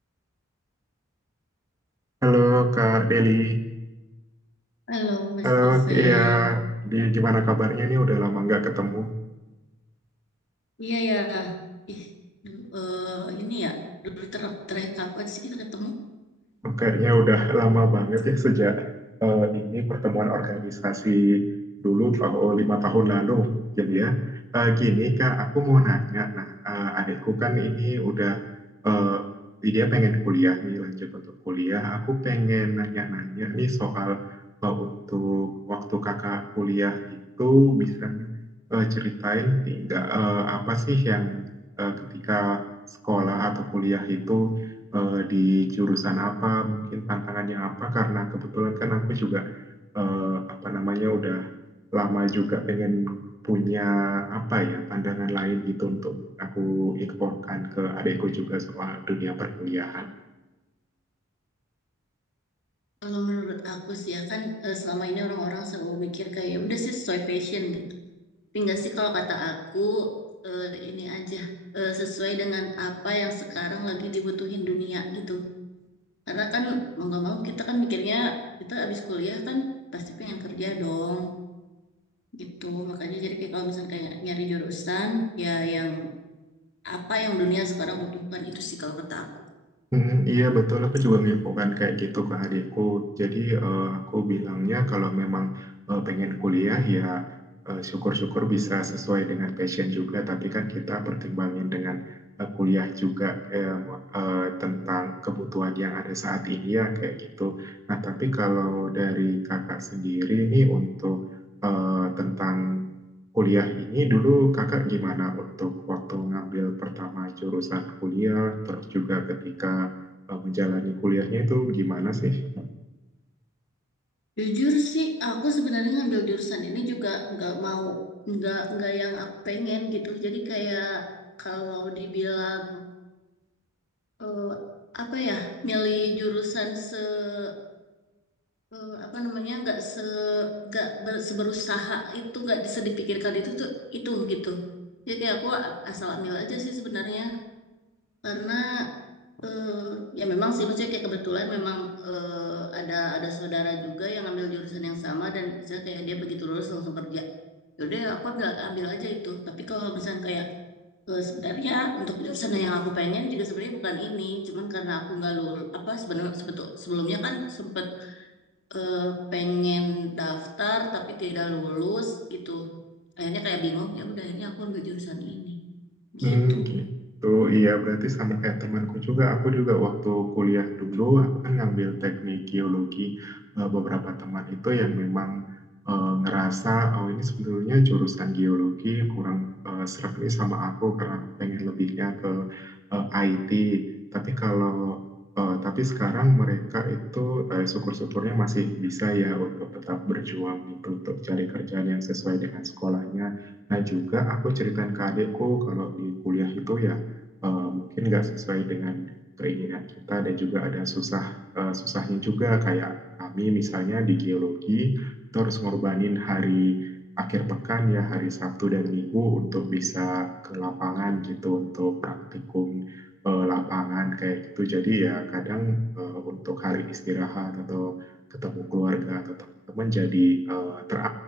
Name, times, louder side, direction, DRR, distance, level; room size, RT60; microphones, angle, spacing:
voice 1, 2.2-3.6 5.4-9.2 16.6-18.9 19.2-21.5 21.8-28.4 28.8-29.3 29.6-38.3 38.7-41.5 41.8-42.6 43.0-49.6 49.9-51.5 51.9-60.1 89.9-97.2 97.7-111.2 111.6-112.9 113.3-119.9 120.3-122.7 176.2-176.8 177.2-185.4 185.9-193.9 194.1-195.0 195.4-207.0 207.4-209.1 209.4-216.9 217.2-227.9 228.3-229.4 229.7-231.1, equal, 15° right, 5 dB, 1.8 m, -25 dB
voice 2, 4.9-6.4 10.8-11.6 11.9-12.1 12.4-13.7 14.2-15.9 63.0-67.8 68.5-70.1 70.4-75.5 76.3-81.3 82.4-86.1 86.8-89.5 124.4-128.0 128.3-131.0 131.4-132.8 134.2-134.6 134.9-137.5 138.7-144.6 145.1-147.4 148.2-148.9 149.4-157.2 157.8-159.4 159.7-160.5 161.1-168.3 168.7-172.7 173.2-175.6 176.1-176.7, left 1 dB, 55° left, 3 dB, 3.2 m, -29 dB
21.0 x 17.0 x 8.6 m, 1.1 s
head